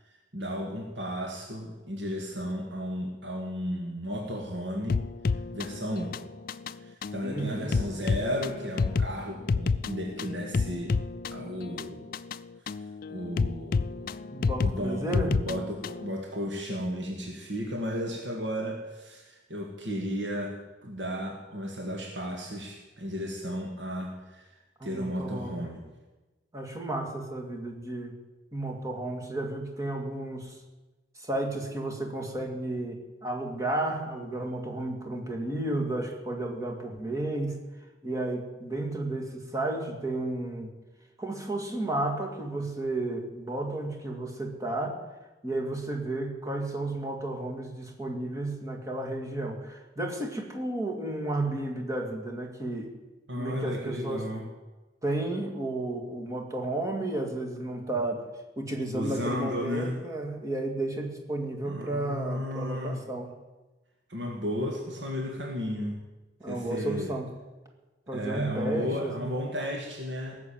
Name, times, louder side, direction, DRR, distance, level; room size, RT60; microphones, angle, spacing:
voice 1, 0.3-5.0 5.5-6.2 6.8-11.0 11.3-12.1 13.1-14.1 14.6-24.5 24.8-25.9 53.3-54.5 58.9-60.0 61.6-63.0 64.1-66.0 66.5-67.1 68.1-70.4, equal, 75° right, 0 dB, 1.9 m, -34 dB
sound 1, 4.9-16.1, left 4 dB, 50° left, 0.4 m, -30 dB
voice 2, 7.2-7.8 14.3-15.4 24.8-25.6 26.5-28.2 28.5-30.6 31.2-37.6 38.0-40.8 41.2-45.0 45.4-52.9 53.4-54.3 55.0-58.2 58.6-63.3 66.4-67.3 68.1-69.3, right 2 dB, 20° right, 2 dB, 2.0 m, -32 dB
17.5 x 7.2 x 8.8 m, 1.2 s
head